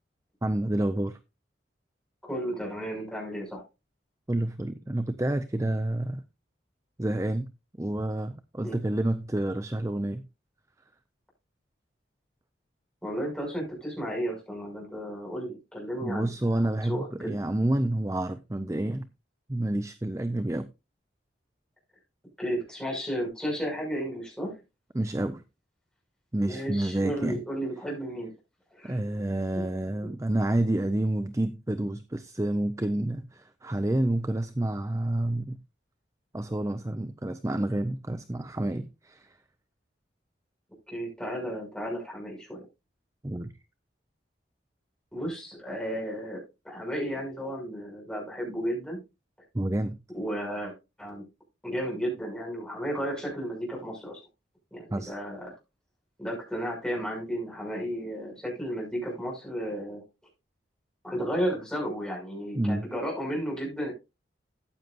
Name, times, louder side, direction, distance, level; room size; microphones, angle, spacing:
voice 1, 0.4-1.2 4.3-6.2 7.0-7.5 7.8-10.2 16.0-19.1 19.5-20.7 24.9-25.4 26.3-27.4 28.8-35.6 36.3-39.4 43.2-43.5 49.5-50.0 54.9-55.1 62.5-62.8, right 1 dB, 15° right, 0.5 m, -29 dB
voice 2, 2.2-3.6 8.6-8.7 13.0-16.3 16.8-17.3 22.4-24.5 26.5-28.3 28.7-29.0 40.9-42.6 45.1-46.4 46.6-49.0 50.1-50.7 51.0-51.2 51.6-54.2 54.7-55.5 56.2-60.0 61.0-63.9, equal, 5° left, 6.4 m, -33 dB
14.5 x 9.1 x 2.5 m
head